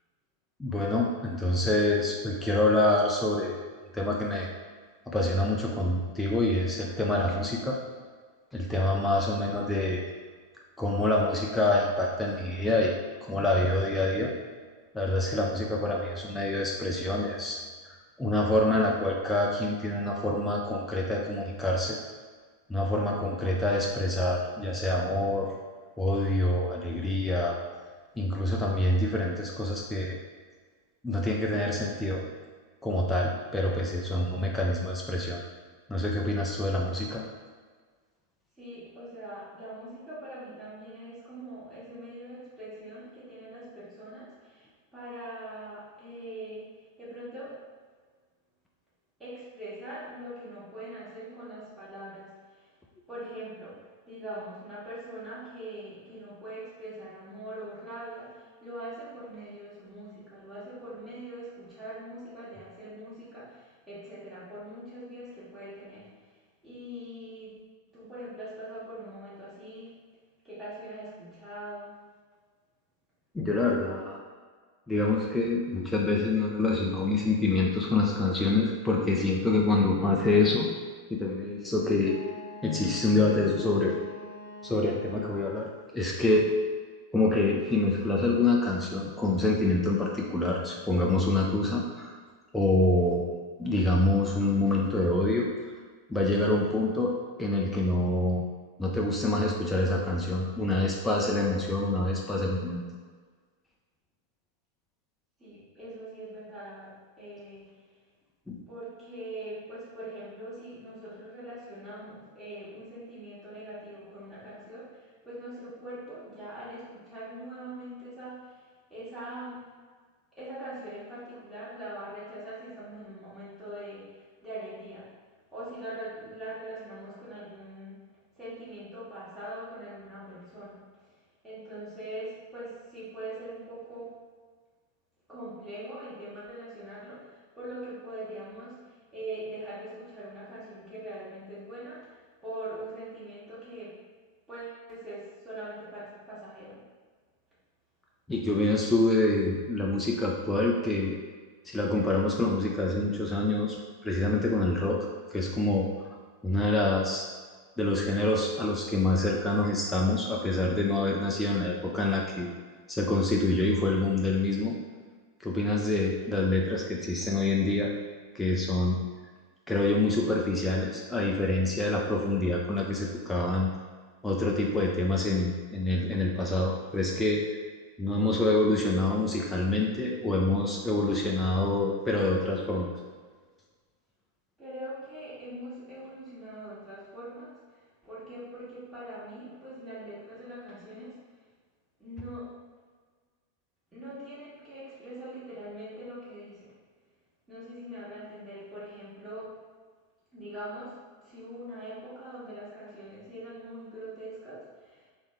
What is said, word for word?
Bueno, entonces hoy quiero hablar sobre un tema que me apasiona mucho contigo y es el tema de la música, el tema más o menos de cómo la música impacta en mi vida y cómo la vivo día a día. La verdad es que la música para mí es un medio de expresión, es una forma en la cual cada quien tiene una forma concreta de comunicarse, una forma concreta de expresar ya sea amor, odio, alegría, incluso también diferentes cosas que no tienen que tener sentido como tal, pero pues eh, son un mecanismo de expresión. No sé qué opinas tú de la música. Sí, o sea, la música para mí también es como ese medio de expresión que tienen las personas para eh, de pronto expresar lo que no pueden hacer con las palabras. Por ejemplo, digamos, una persona que, que no puede expresar amor o rabia, lo hace por medio de su música, lo hace por medio de escuchar música, de hacer música, etcétera, por muchas vías que puede tener. Y tú, por ejemplo, has pasado por un momento así, ¿qué canciones has escuchado? Yo la verdad, digamos que muchas veces no relaciono mis sentimientos con las canciones porque siento que cuando uno hace eso, y también he visto que existe un debate de eso sobre, sobre el tema que voy a hablar, es que como que si mezclas alguna canción con un sentimiento en particular, supongamos una tusa o digamos un momento de odio, va a llegar a un punto en el que no, no te guste más escuchar esa canción. Una vez pase la emoción, una vez pase el momento. Sí, eso sí es verdad. Eh, porque, pues, por ejemplo, si nosotros relacionamos eh, un sentimiento negativo con una canción, pues nuestro cuerpo ya al escuchar nuevamente esa, esa, esa canción en particular la va a rechazar si estamos en un momento de, de alegría o si la, re- la relacionamos con algún sentimiento pasado con alguna persona. Entonces, pues sí puede ser un poco complejo el tema de relacionarlo, por lo que podríamos eh, dejar de escuchar una canción que realmente es buena por un sentimiento que pues es solamente pas- pasajero. ¿Y qué opinas tú de la música actual que si la comparamos con la música de hace muchos años, precisamente con el rock, que es como una de las de los géneros a los que más cercanos estamos, a pesar de no haber nacido en la época en la que se constituyó y fue el boom del mismo? ¿Qué opinas de las letras que existen hoy en día, que son, creo yo, muy superficiales, a diferencia de la profundidad con la que se tocaban otro tipo de temas en, en el, en el pasado? ¿Crees que no hemos evolucionado musicalmente o hemos evolucionado, pero de otras formas? Creo que hemos evolucionado de otras formas. ¿Por qué? Porque para mí, pues las letras de las canciones no, no tienen que expresar literalmente lo que dicen. No sé si me haga entender. Por ejemplo, digamos, si hubo una época donde las canciones sí eran muy grotescas,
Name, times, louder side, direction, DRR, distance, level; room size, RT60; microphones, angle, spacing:
voice 1, 0.6-3.6 3.9-4.5 5.1-7.8 8.5-10.0 10.8-13.0 13.3-14.3 14.9-17.6 18.2-22.0 22.7-25.5 26.0-27.6 28.2-30.2 31.0-32.2 32.8-35.4 35.9-37.2 73.3-74.2 74.9-80.7 81.1-82.1 82.6-84.0 84.6-86.5 87.1-92.1 92.5-93.2 93.6-95.5 96.1-97.1 97.4-98.4 98.8-102.8 108.5-108.6 148.3-151.1 151.6-153.8 154.0-155.9 156.4-157.3 157.8-162.5 162.9-164.8 165.4-167.9 168.3-169.0 169.7-173.7 174.2-177.4 178.0-182.9, left 2 dB, 10° left, -3 dB, 0.5 m, -26 dB
voice 2, 38.6-47.6 49.2-52.7 53.1-66.3 66.6-67.6 67.9-70.0 70.4-71.9 105.4-107.8 108.7-119.6 120.3-125.1 125.5-128.1 128.4-131.2 131.4-134.2 135.3-144.0 144.5-146.8 184.6-191.2 192.0-192.5 193.9-196.7 197.5-199.6 200.3-205.1, right 1 dB, 10° right, -11 dB, 1.4 m, -42 dB
Wind instrument woodwind instrument, 82.0-85.7, left 3 dB, 60° left, 0.8 m, -45 dB
3.3 x 3.1 x 3.4 m, 1.5 s
figure-of-eight pair, 90°, 0 cm